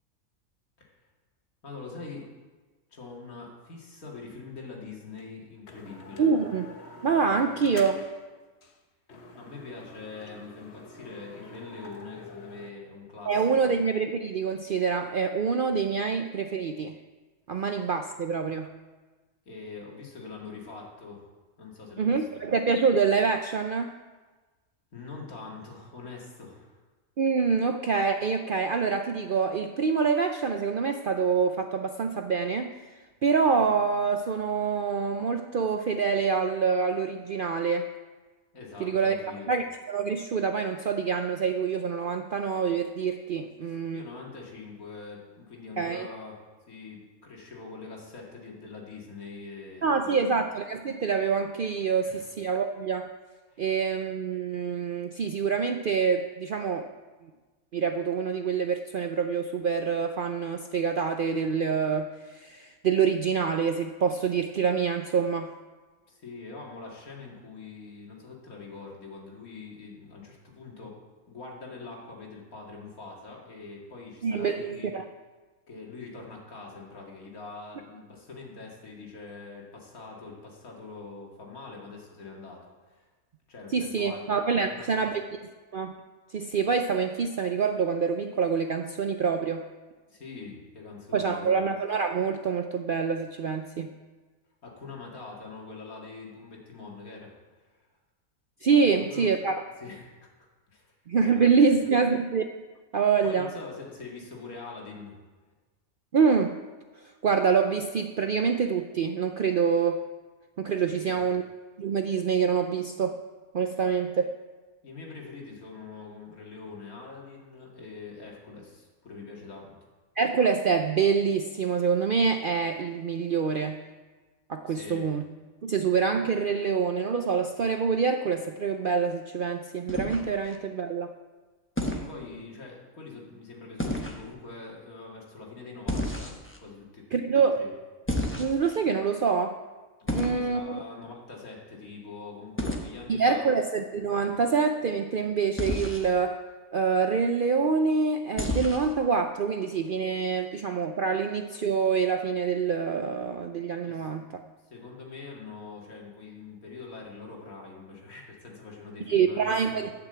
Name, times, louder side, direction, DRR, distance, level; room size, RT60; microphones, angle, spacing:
voice 1, 1.6-2.3 2.9-6.3 9.3-13.7 17.5-17.6 19.5-21.3 21.6-22.3 24.9-26.8 38.5-39.5 43.6-46.4 46.7-50.4 52.1-52.2 53.5-53.6 66.1-71.0 71.3-74.9 75.7-83.1 83.5-84.3 84.5-85.1 90.1-91.5 94.6-97.8 98.8-99.3 99.8-100.3 100.7-100.9 101.2-101.7 103.2-105.2 110.8-111.2 114.8-119.8 124.7-125.1 130.3-130.4 131.8-137.0 137.6-137.7 140.0-143.5 153.8-154.1 154.6-159.9, left 4 dB, 80° left, -1 dB, 2.6 m, -44 dB
sound 1, 5.2-5.3 5.7-8.3 8.6-8.8 9.1-12.7, left 2 dB, 50° left, 1.2 m, -46 dB
voice 2, 6.2-6.7 7.0-8.0 13.3-17.0 17.5-18.7 22.0-23.9 27.2-32.8 33.2-37.9 38.8-39.2 39.5-44.0 45.8-46.1 49.8-53.1 53.6-56.9 57.7-65.5 74.2-75.0 83.7-85.2 85.7-85.9 86.3-89.7 91.1-93.9 98.6-99.6 101.1-102.4 102.9-103.5 106.1-106.6 107.2-110.0 110.6-111.4 111.8-113.2 113.5-114.4 120.2-123.8 124.5-125.3 125.6-131.1 137.1-137.6 138.4-139.6 140.1-140.8 143.1-146.4 146.7-154.4 159.1-159.9, right 5 dB, 60° right, 6 dB, 0.5 m, -26 dB
sound 2, 129.9-130.6 131.8-132.1 133.8-134.2 135.9-136.6 138.1-138.8 140.1-140.4 142.6-142.9 145.6-146.1 148.4-148.9, left 1 dB, 10° left, 1.1 m, -30 dB
11.5 x 6.1 x 7.8 m, 1.3 s
omnidirectional pair, 1.5 m